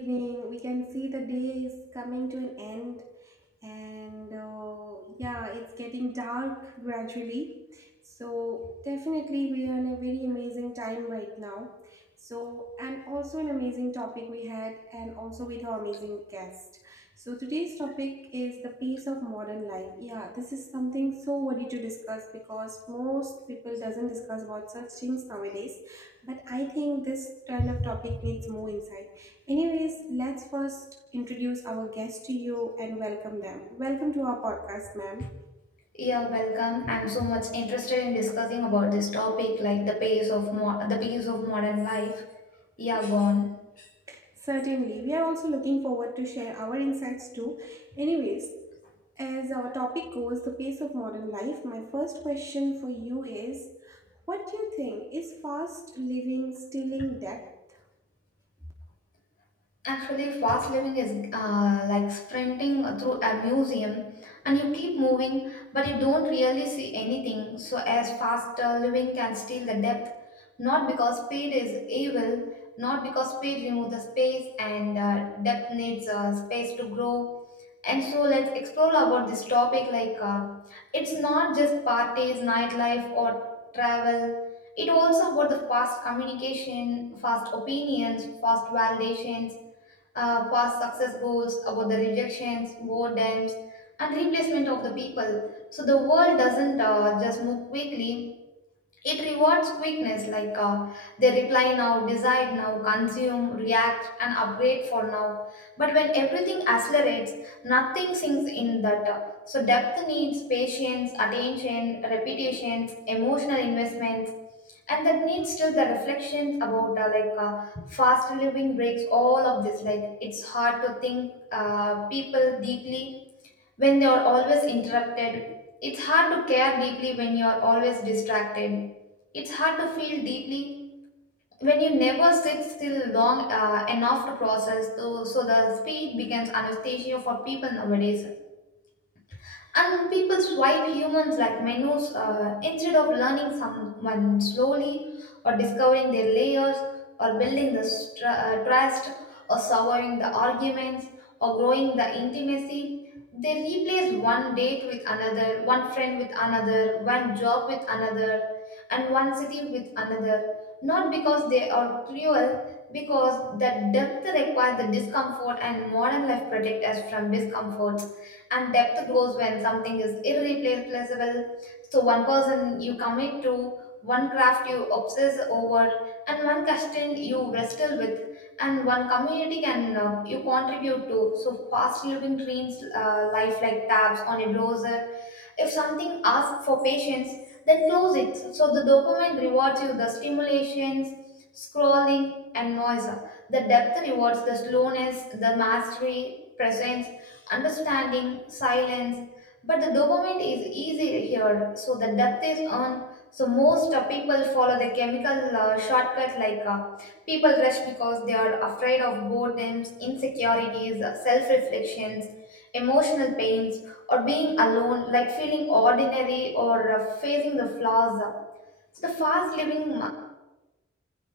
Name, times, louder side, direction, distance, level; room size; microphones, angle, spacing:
voice 1, 0.0-3.1 3.6-7.9 8.2-16.5 16.8-30.8 31.1-35.3 44.1-48.5 49.2-54.0 54.3-57.4, right 1 dB, 15° right, 2.8 m, -33 dB
voice 2, 36.0-42.2 42.8-43.6 59.8-70.1 70.6-72.5 72.8-77.3 77.8-83.4 83.7-84.4 84.8-89.5 90.1-93.6 94.0-98.3 99.0-114.3 114.9-123.2 123.8-125.4 125.8-128.9 129.3-130.7 131.6-138.3 139.4-146.9 147.2-151.1 151.4-152.9 153.3-158.5 158.9-160.5 160.8-173.7 174.0-178.2 178.6-187.4 187.7-191.1 191.6-193.2 193.5-197.1 197.5-199.3 199.6-203.1 203.3-212.2 212.7-218.4 219.0-220.1, left 1 dB, 45° left, 6.4 m, -25 dB
29.5 x 16.0 x 5.5 m
head